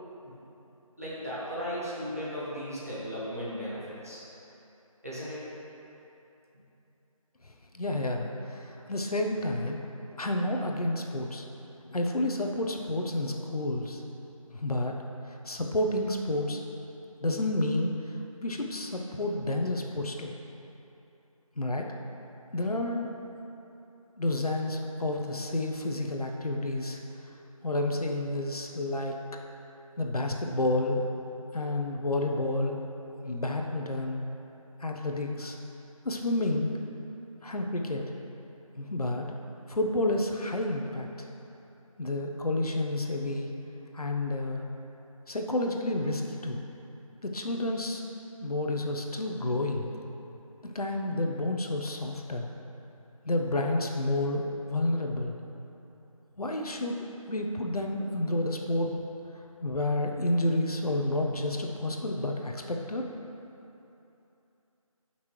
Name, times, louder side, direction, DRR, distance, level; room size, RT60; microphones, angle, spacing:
voice 1, 1.0-4.2 5.0-5.4, equal, 25° right, -9 dB, 1.3 m, -36 dB
voice 2, 7.7-9.8 10.2-11.4 11.8-14.0 14.5-14.9 15.5-16.6 17.2-17.9 18.4-20.3 21.6-21.9 22.5-23.1 24.2-27.0 27.6-29.1 30.0-31.0 31.5-32.8 33.2-34.2 34.8-35.6 36.0-36.7 37.4-38.0 38.7-39.2 39.7-41.1 42.0-43.5 43.9-44.6 45.3-46.6 47.2-48.0 48.4-49.9 50.6-52.5 53.2-55.3 56.4-59.0 59.6-63.1, left 1 dB, 90° left, 2 dB, 1.1 m, -30 dB
13.0 x 5.9 x 3.2 m, 2.9 s
figure-of-eight pair, 180°, 19 cm